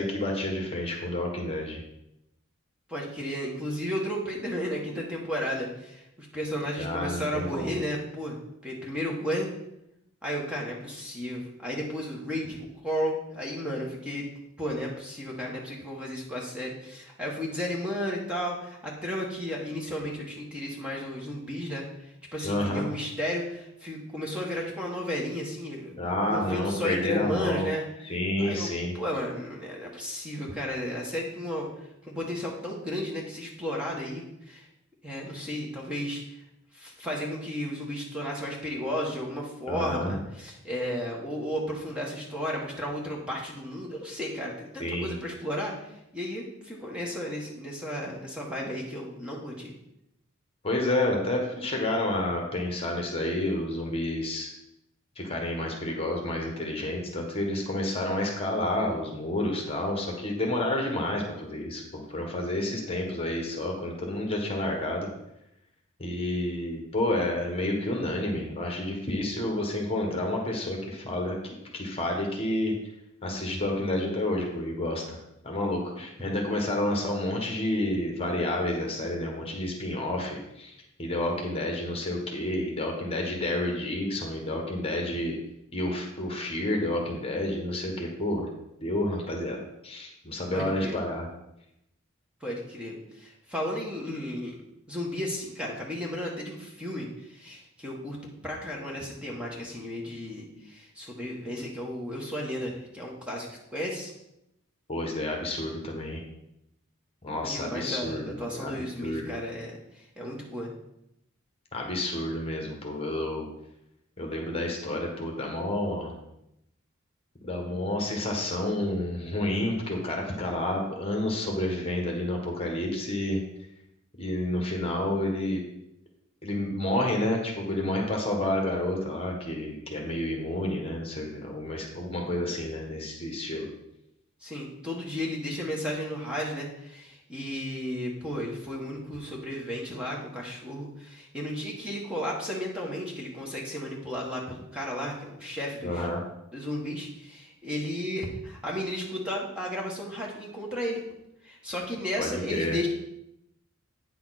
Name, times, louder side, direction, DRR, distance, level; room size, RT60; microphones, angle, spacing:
voice 1, 0.0-1.8 6.8-7.8 22.4-22.8 26.0-27.7 28.0-28.9 39.7-40.1 44.8-45.2 50.6-54.5 55.2-65.1 66.0-72.7 73.2-75.2 75.4-80.7 81.0-85.3 85.7-88.5 88.8-89.6 89.8-91.3 104.9-106.2 107.2-109.2 111.7-113.5 114.2-116.1 117.4-123.4 124.2-125.6 126.4-133.7 145.8-146.2 152.2-152.8, left 1 dB, 30° left, 1 dB, 1.4 m, -30 dB
voice 2, 2.9-8.4 8.6-9.5 10.2-14.3 14.6-26.0 26.3-27.8 28.4-34.7 35.0-36.4 36.7-49.7 90.5-91.0 92.4-94.6 94.9-104.1 107.3-110.7 134.4-146.1 146.5-151.0 151.4-152.9, equal, 5° right, -2 dB, 1.4 m, -34 dB
9.1 x 7.0 x 4.2 m, 0.83 s
head